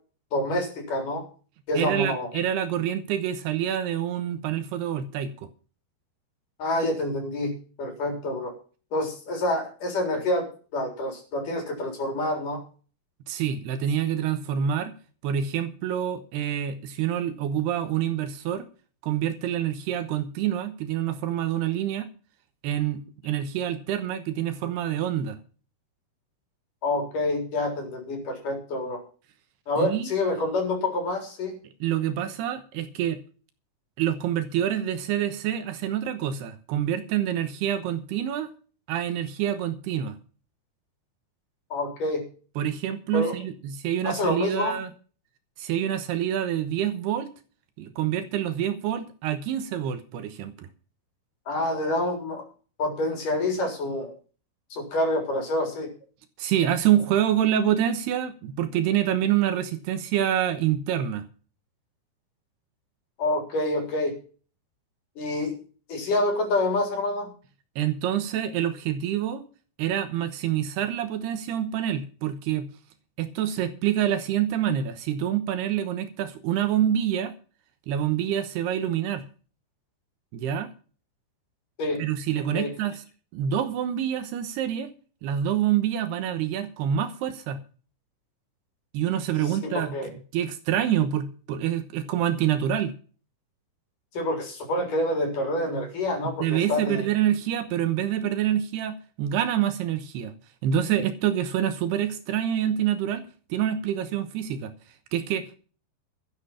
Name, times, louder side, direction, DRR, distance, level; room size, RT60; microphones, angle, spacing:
voice 1, 0.3-1.2 1.7-2.4 6.6-7.5 7.8-8.5 8.9-10.5 10.7-12.6 26.8-29.0 29.7-31.6 41.7-42.2 43.1-43.3 44.0-44.8 51.5-52.5 52.8-54.1 54.7-55.9 63.2-64.1 65.2-65.5 65.9-67.3 81.8-82.0 82.5-82.7 89.4-90.1 94.1-97.1, left 1 dB, 50° left, 3 dB, 5.1 m, -27 dB
voice 2, 1.7-5.5 13.3-14.9 15.2-18.7 19.0-22.1 22.6-25.4 29.8-30.1 31.8-33.2 34.0-38.5 38.9-40.2 42.6-44.9 45.6-47.3 47.8-50.7 56.4-61.3 67.8-69.4 69.8-72.6 73.2-77.3 77.9-79.2 80.3-80.7 82.0-83.0 83.3-84.9 85.2-87.6 88.9-92.9 96.4-100.3 100.6-103.2 103.5-104.7 105.1-105.6, right 10 dB, 75° right, 10 dB, 3.0 m, -27 dB
13.0 x 10.0 x 5.7 m, 0.39 s
omnidirectional pair, 4.9 m